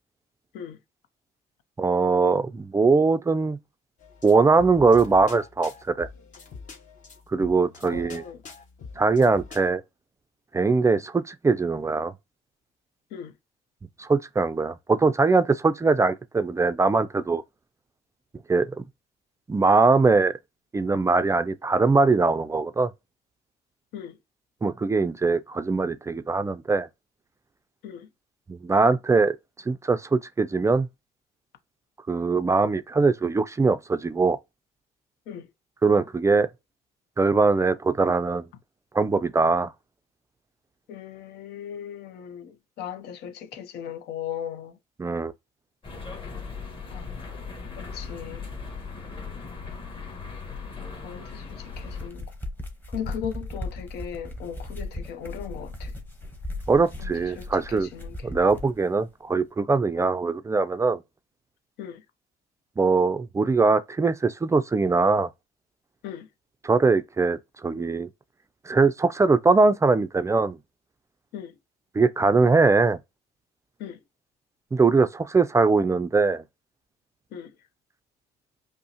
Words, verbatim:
음. 어, 모든 원하는 거를 마음에서 다 없애래. 그리고 저기 음. 자기한테 굉장히 솔직해지는 거야. 음. 솔직한 거야. 보통 자기한테 솔직하지 않기 때문에 남한테도 이렇게 마음에 있는 말이 아닌 다른 말이 나오는 거거든. 음. 그러면 그게 이제 거짓말이 되기도 하는데 음. 나한테 진짜 솔직해지면 그 마음이 편해지고 욕심이 없어지고 음. 그러면 그게 열반에 도달하는 방법이다. 음, 나한테 솔직해지는 거. 음. 그렇지. 나한테 솔직해지는 거. 근데 그것도 되게, 어, 그게 되게 어려운 것 같아. 어렵지. 사실 게. 내가 보기에는 거의 불가능이야. 왜 그러냐면은 음. 뭐 우리가 티베트의 수도승이나 음. 절에 이렇게 저기 속세를 떠난 사람이 되면 음. 그게 가능해. 음. 근데 우리가 속세에 살고 있는데 음.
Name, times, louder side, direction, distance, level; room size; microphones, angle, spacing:
voice 1, 1.8-3.6 4.2-6.1 7.3-8.2 9.0-9.8 10.5-12.1 14.0-17.4 18.5-18.8 19.5-20.3 20.7-22.9 24.6-26.9 28.5-29.4 29.7-30.9 32.1-34.4 35.8-36.5 37.2-38.4 38.9-39.7 45.0-45.3 56.7-57.9 58.2-61.0 62.8-65.3 66.6-68.1 68.7-70.6 71.9-73.0 74.7-76.4, right 4 dB, 15° right, 0.3 m, -21 dB
sound 1, 4.0-9.7, left 5 dB, 50° left, 1.0 m, -44 dB
voice 2, 7.8-8.4 13.1-13.3 23.9-24.2 27.8-28.1 35.3-35.5 40.9-44.8 46.9-47.1 47.8-48.5 51.0-52.3 52.9-55.9 57.0-58.2 61.8-62.0 66.0-66.3 71.3-71.5 73.8-74.0 77.3-77.5, left 8 dB, 80° left, 0.7 m, -38 dB
sound 2, 45.8-52.1, left 5 dB, 30° left, 1.3 m, -38 dB
sound 3, 51.5-58.7, left 2 dB, 10° left, 0.9 m, -37 dB
5.3 x 2.0 x 2.8 m
cardioid pair, 110°, 17 cm